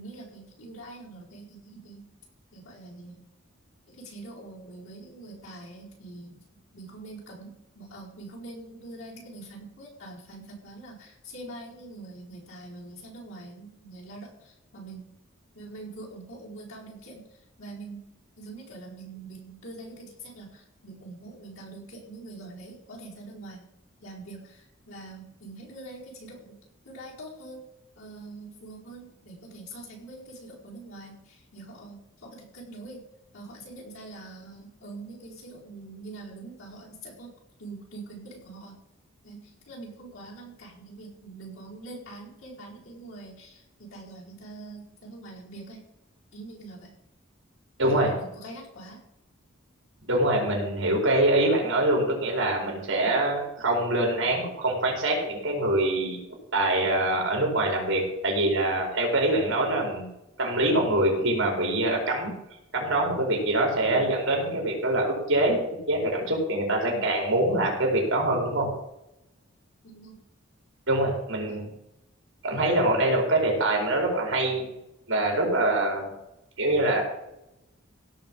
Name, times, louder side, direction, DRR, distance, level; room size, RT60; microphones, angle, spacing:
voice 1, 0.0-2.1 2.5-3.2 3.9-6.4 6.7-15.1 15.5-17.2 17.6-18.1 18.4-23.7 24.0-27.6 27.9-33.1 33.3-38.7 39.2-45.8 46.3-46.9 47.9-49.0 63.9-64.1 66.9-67.1 69.8-70.2 71.4-71.6, right 2 dB, 90° left, -4 dB, 4.8 m, -44 dB
voice 2, 47.8-48.1 50.0-56.2 56.5-60.1 60.4-62.3 62.7-68.7 70.9-71.7 72.4-74.7 75.1-76.1 76.6-77.0, right 1 dB, 65° right, 0 dB, 4.5 m, -24 dB
16.5 x 6.9 x 5.4 m, 0.88 s
head